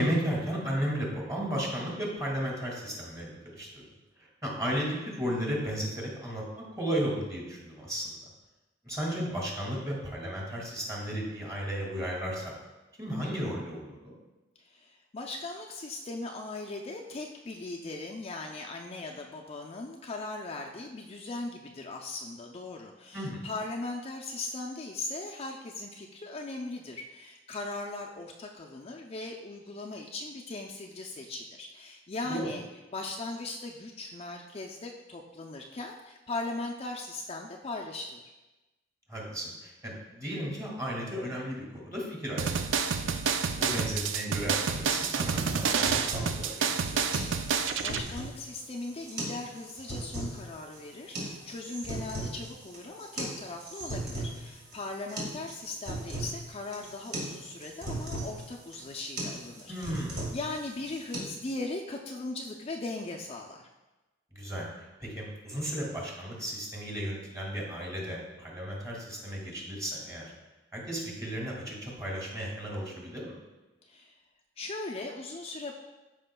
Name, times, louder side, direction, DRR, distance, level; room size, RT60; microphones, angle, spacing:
voice 1, 0.0-3.8 4.4-8.2 8.8-12.5 13.0-14.1 23.1-23.5 32.3-32.5 39.1-42.7 43.6-47.0 59.7-60.3 64.3-64.7 65.0-70.3 70.7-73.3, equal, 20° right, -3 dB, 2.0 m, -34 dB
voice 2, 14.6-32.6 32.9-38.2 47.5-63.7 73.9-74.1 74.6-75.7, left 2 dB, 35° left, 1 dB, 0.4 m, -39 dB
sound 1, 42.4-48.0, right 6 dB, 90° right, 0.5 m, -29 dB
sound 2, 45.2-61.2, right 1 dB, 55° right, 2.0 m, -38 dB
13.0 x 5.0 x 2.2 m, 1.1 s
head